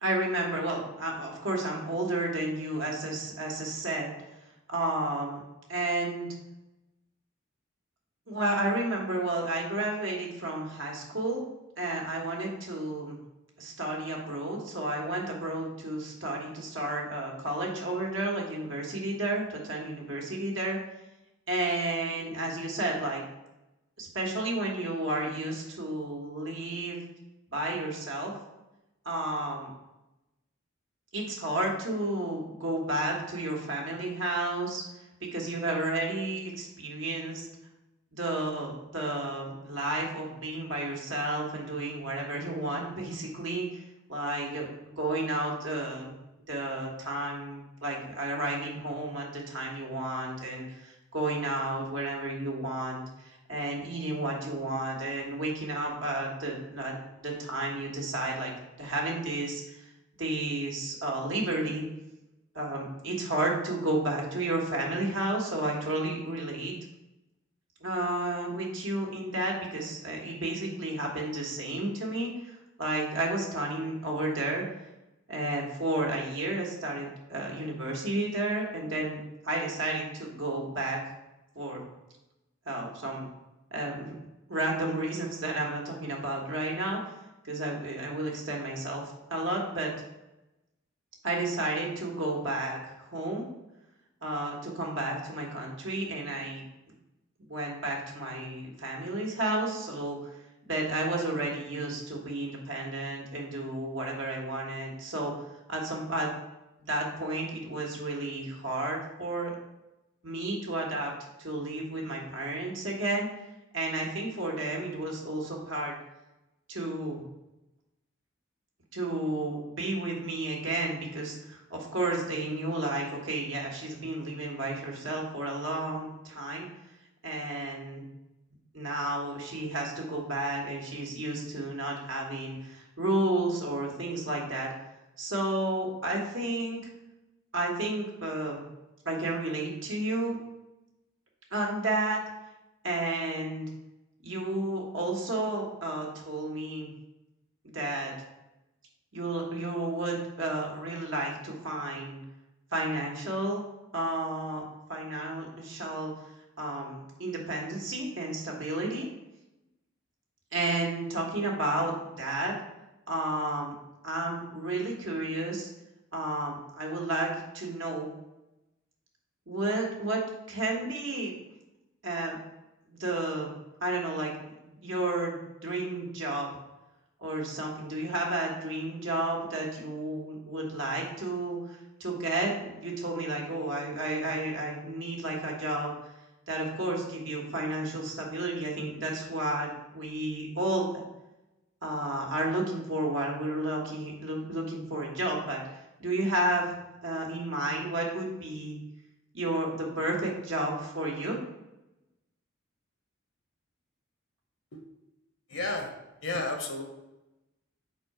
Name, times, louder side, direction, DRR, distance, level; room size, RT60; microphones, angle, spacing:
voice 1, 0.0-4.1 4.7-5.4 5.7-6.3 8.3-11.4 11.8-13.2 13.6-20.8 21.5-23.2 24.0-27.0 27.5-28.3 29.0-29.7 31.1-34.8 35.2-37.5 38.1-43.8 44.1-46.1 46.5-57.0 57.2-59.9 60.2-61.8 62.5-66.7 67.8-74.6 75.3-81.0 81.5-81.8 82.6-83.3 83.7-84.1 84.5-87.0 87.4-89.9 91.2-93.4 94.2-96.6 97.5-100.3 100.7-106.3 106.9-109.5 110.2-111.1 111.4-113.3 113.7-115.9 116.7-117.2 118.9-126.7 127.2-128.0 128.7-134.7 135.2-136.9 137.5-138.6 139.0-140.4 141.5-142.2 142.8-143.6 144.2-146.9 147.6-148.1 149.1-152.2 152.7-153.6 153.9-154.6 154.9-156.1 156.6-159.1 160.5-162.5 163.1-163.7 164.0-165.7 166.1-168.1 169.5-170.2 170.5-171.3 172.0-172.4 172.9-173.5 173.8-174.3 174.6-176.5 177.2-185.9 186.5-191.0 191.8-196.7 197.0-198.8 199.3-201.4, right 2 dB, 70° right, -1 dB, 1.5 m, -32 dB
voice 2, 205.5-205.9 206.2-206.8, left 2 dB, 80° left, 3 dB, 1.1 m, -31 dB
4.8 x 4.2 x 5.5 m, 0.95 s
head